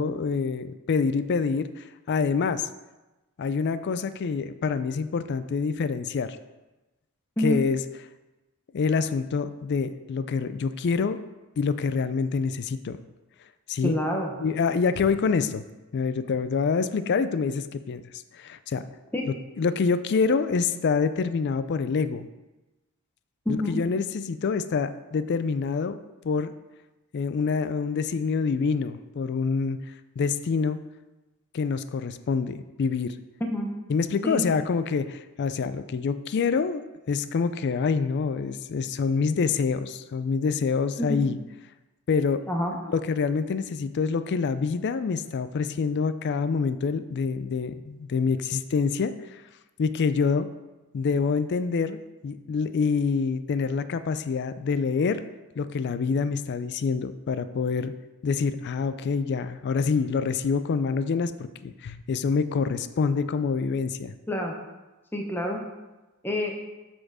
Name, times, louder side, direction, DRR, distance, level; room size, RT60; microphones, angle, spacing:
voice 1, 0.0-2.6 3.4-6.4 7.4-7.8 8.7-11.2 11.6-13.0 13.7-13.9 14.4-15.6 15.9-18.0 18.3-18.8 19.6-22.3 23.5-26.0 26.2-26.5 27.1-29.8 30.2-30.8 31.5-33.2 33.9-36.8 37.1-41.4 42.1-42.4 42.9-49.4 49.8-50.5 50.9-55.2 55.6-57.9 58.2-64.1, left 5 dB, 50° left, 13 dB, 0.3 m, -26 dB
voice 2, 13.8-14.3 19.1-19.3 23.5-23.8 33.4-33.7 34.2-34.4 41.0-41.3 42.5-42.7 64.3-64.5 65.1-65.6 66.2-66.5, left 1 dB, 10° left, 1 dB, 0.7 m, -27 dB
7.5 x 4.4 x 4.7 m, 1.1 s
head